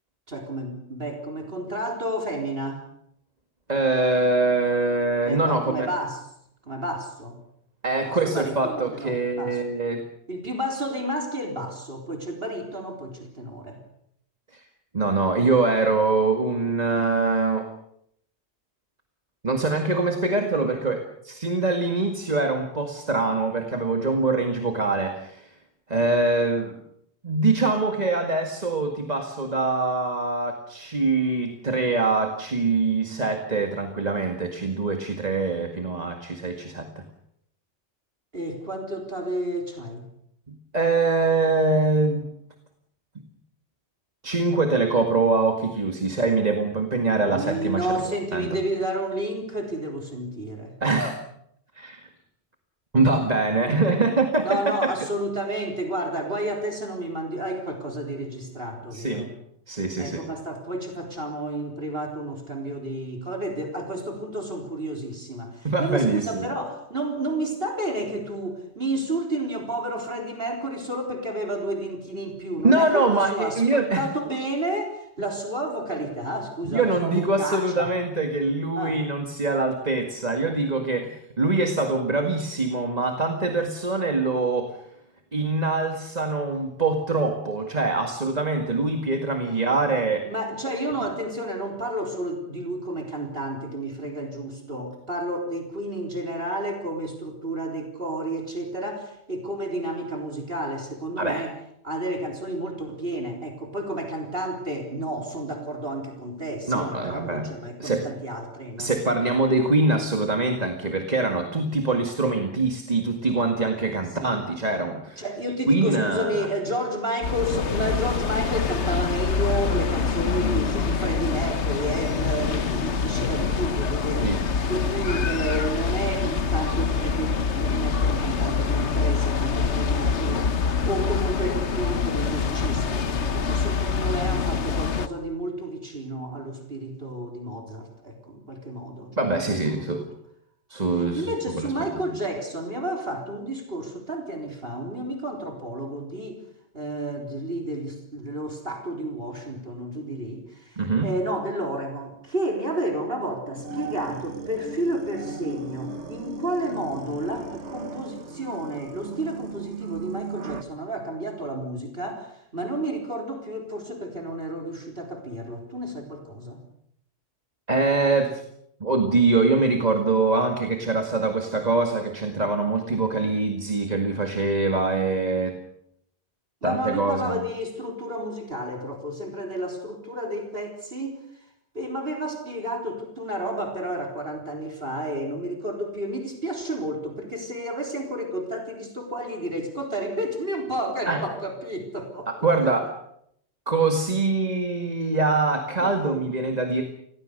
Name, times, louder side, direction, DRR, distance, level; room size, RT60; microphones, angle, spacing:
voice 1, 0.3-2.8 5.3-6.3 6.7-7.4 8.0-9.6 10.3-13.8 38.3-40.1 47.3-50.7 54.4-59.3 60.0-77.9 78.7-79.0 90.3-101.5 101.8-109.4 114.1-114.4 115.2-130.5 130.8-140.1 141.1-146.4 146.7-166.6 176.6-181.2 181.7-192.3 192.6-192.7 195.8-196.2, right 1 dB, 55° right, 2 dB, 4.1 m, -31 dB
voice 2, 3.7-5.9 7.8-10.0 14.5-14.6 14.9-17.7 19.4-25.5 25.9-26.8 27.2-37.0 40.5-42.3 44.2-48.6 50.8-51.2 51.8-52.1 52.9-54.9 58.9-59.3 59.7-60.2 65.6-66.5 72.6-74.1 76.6-84.8 85.3-90.3 101.2-101.4 106.7-107.5 107.8-108.1 108.8-115.2 115.7-116.5 124.2-124.4 139.2-140.1 140.7-141.7 150.8-151.1 167.7-168.4 168.8-175.6 176.6-177.4 191.1-191.2 192.3-192.9 193.7-196.8, right 3 dB, 35° right, 4 dB, 2.1 m, -24 dB
sound 1, 117.2-135.1, left 5 dB, 85° left, 1.5 m, -25 dB
sound 2, 153.5-160.6, right 4 dB, 85° right, 1.6 m, -36 dB
30.0 x 21.0 x 6.7 m, 0.74 s
omnidirectional pair, 1.1 m